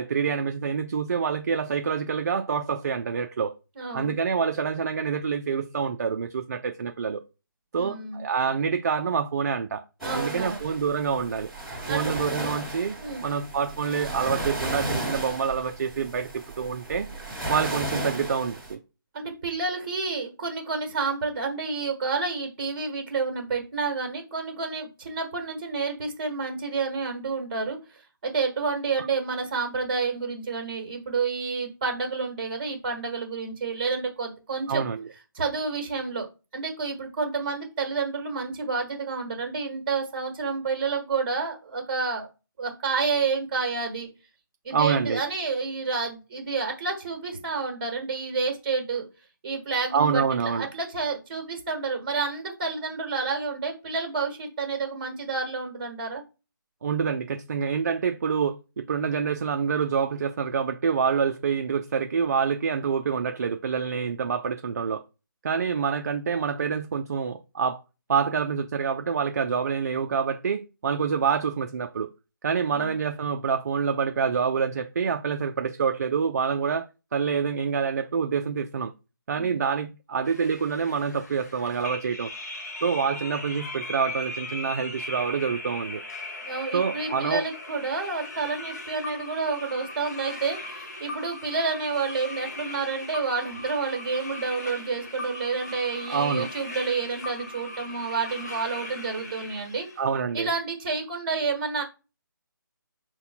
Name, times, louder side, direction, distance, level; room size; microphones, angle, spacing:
voice 1, 0.0-3.5 3.9-7.2 7.7-9.8 10.1-11.5 11.9-17.1 17.5-18.8 34.7-35.0 44.7-45.2 49.9-50.7 56.8-65.0 65.4-67.8 68.1-72.1 72.4-78.9 79.3-82.3 82.8-86.0 86.7-87.4 96.1-96.5 100.0-100.5, right 6 dB, 45° right, 0.4 m, -27 dB
voice 2, 3.7-4.2 7.7-8.2 10.0-10.6 11.8-12.1 13.0-13.2 19.1-34.8 35.3-36.3 36.5-42.3 42.6-44.1 44.6-49.0 49.4-56.2 72.7-72.9 79.4-79.6 86.4-99.9 100.3-101.8, right 4 dB, 25° right, 1.5 m, -29 dB
sound 1, 10.0-18.7, right 1 dB, ahead, 1.6 m, -34 dB
sound 2, 80.2-100.0, left 2 dB, 45° left, 1.0 m, -38 dB
4.1 x 2.2 x 4.0 m
figure-of-eight pair, 160°, 12 cm